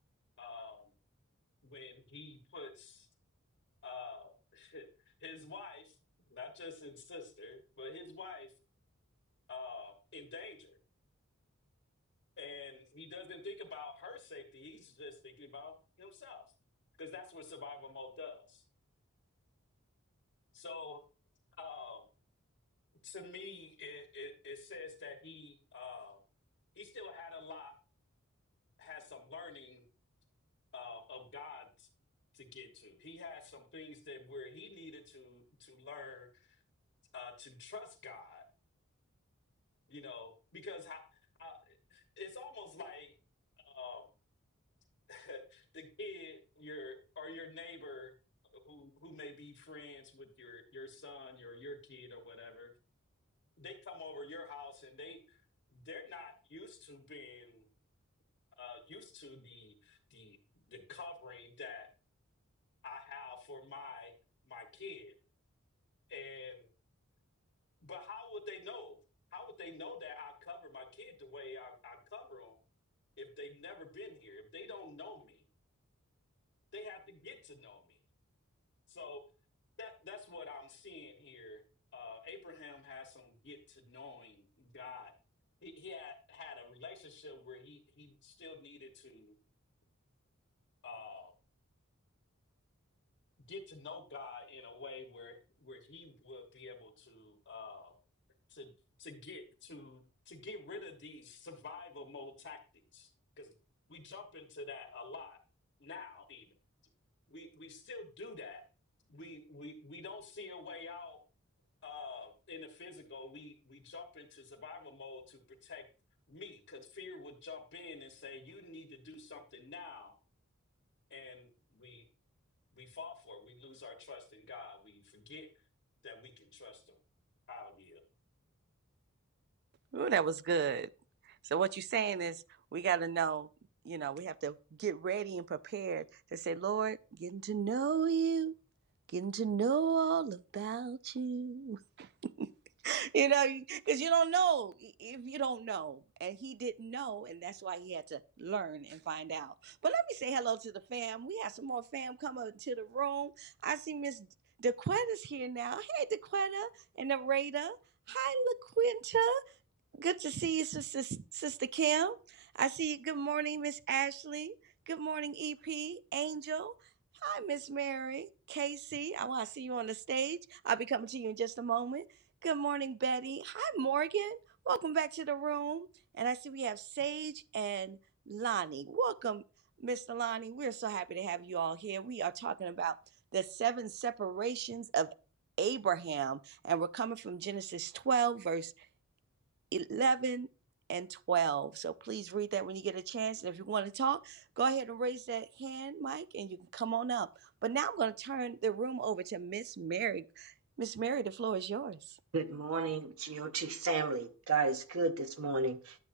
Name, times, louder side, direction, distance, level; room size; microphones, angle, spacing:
voice 1, 0.4-0.9 1.6-3.1 3.8-5.9 6.3-8.5 9.5-10.8 12.4-16.4 17.0-18.6 20.5-21.0 21.6-22.0 23.0-26.2 26.7-27.7 28.8-29.8 30.7-31.9 32.3-36.6 37.1-38.4 39.9-41.0 41.4-43.1 43.6-44.0 45.1-48.1 48.5-52.7 53.6-55.4 55.7-57.7 58.6-60.4 60.7-61.9 62.8-64.1 64.4-65.2 66.1-66.7 67.8-69.0 69.3-72.6 73.2-75.4 76.7-78.0 78.9-79.2 79.8-81.6 81.9-85.1 85.6-89.3 90.8-91.3 93.5-97.9 98.5-98.7 99.0-102.6 102.9-103.1 103.4-103.5 103.9-105.4 105.8-106.5 107.3-108.6 109.1-111.2 111.8-115.8 116.3-120.1 121.1-122.0 122.7-125.5 126.0-127.0 127.5-128.0, left 3 dB, 55° left, 1.2 m, -48 dB
voice 2, 129.9-130.9 131.5-132.4 132.7-133.5 133.8-136.1 136.3-138.5 139.1-142.5 142.8-154.3 154.6-156.7 157.0-157.8 158.1-159.4 159.9-162.2 162.6-164.5 164.9-166.7 167.2-172.1 172.4-174.4 174.7-175.9 176.1-178.0 178.3-179.4 179.8-183.0 183.3-185.1 185.6-188.7 189.7-190.5 190.9-197.3 197.6-202.0, right 7 dB, 50° right, 0.4 m, -34 dB
voice 3, 202.3-205.9, right 4 dB, 75° right, 0.8 m, -33 dB
11.0 x 8.3 x 2.6 m
head